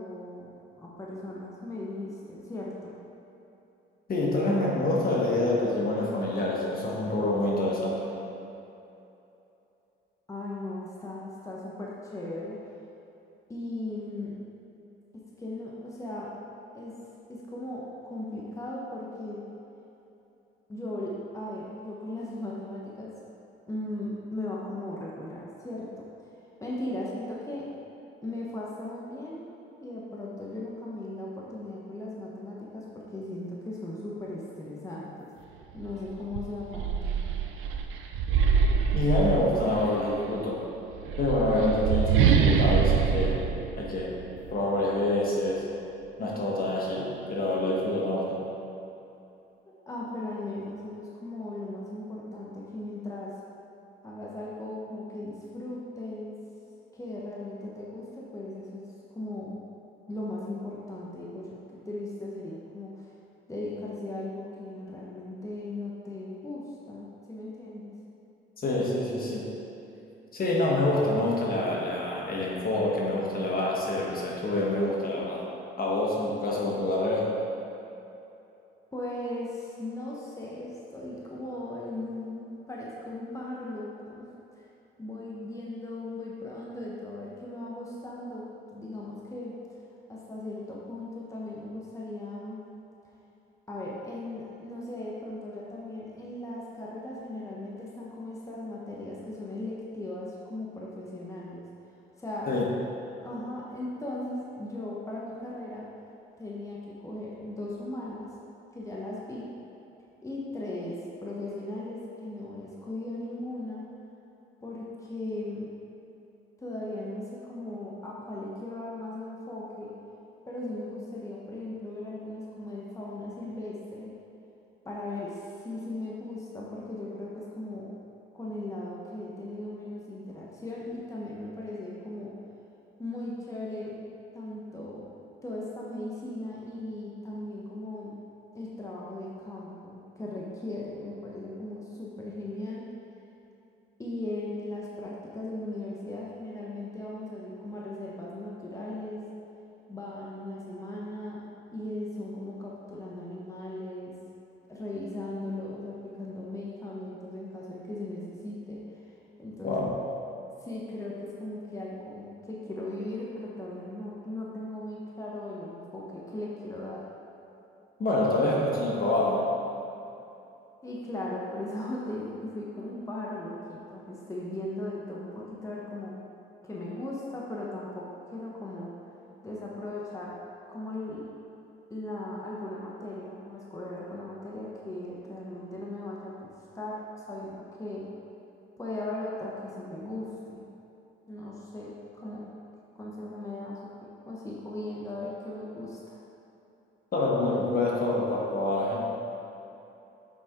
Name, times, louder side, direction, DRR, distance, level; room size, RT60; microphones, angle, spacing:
voice 1, 0.0-2.9 10.3-12.6 13.5-14.4 15.4-16.3 16.7-16.9 17.3-19.4 20.7-23.1 23.7-25.9 26.6-27.7 28.2-29.4 29.8-35.3 35.7-37.2 49.9-53.3 54.0-56.3 56.9-58.8 59.1-59.6 60.1-61.6 61.8-63.1 63.5-67.9 78.9-84.3 85.0-88.4 88.7-89.5 90.1-92.6 93.7-101.6 102.2-102.6 103.2-105.9 106.4-108.3 108.7-109.5 110.2-113.8 114.6-115.7 116.6-119.9 120.5-124.1 124.8-128.0 128.3-132.3 133.0-134.0 134.3-135.1 135.4-138.2 138.5-142.8 144.0-149.2 149.9-151.5 151.7-154.1 154.7-158.8 159.4-159.8 160.6-167.1 170.8-176.2 176.6-178.9 179.4-180.3 180.7-181.2 181.9-186.5 186.7-188.1 188.8-190.6 191.3-192.5 192.9-196.2, left 1 dB, 15° left, -5 dB, 1.1 m, -38 dB
voice 2, 4.1-8.1 38.9-40.7 41.2-43.4 43.8-44.2 44.5-45.7 46.2-48.4 68.6-69.6 70.3-75.4 75.8-77.4 102.5-102.7 159.6-159.9 168.0-169.5 197.1-199.0, left 2 dB, 45° left, -3 dB, 1.3 m, -27 dB
sound 1, 35.8-35.9 36.3-40.0 40.9-44.5, right 6 dB, 90° right, 0.5 m, -25 dB
7.2 x 5.1 x 3.7 m, 2.9 s
cardioid pair, 90°, 20 cm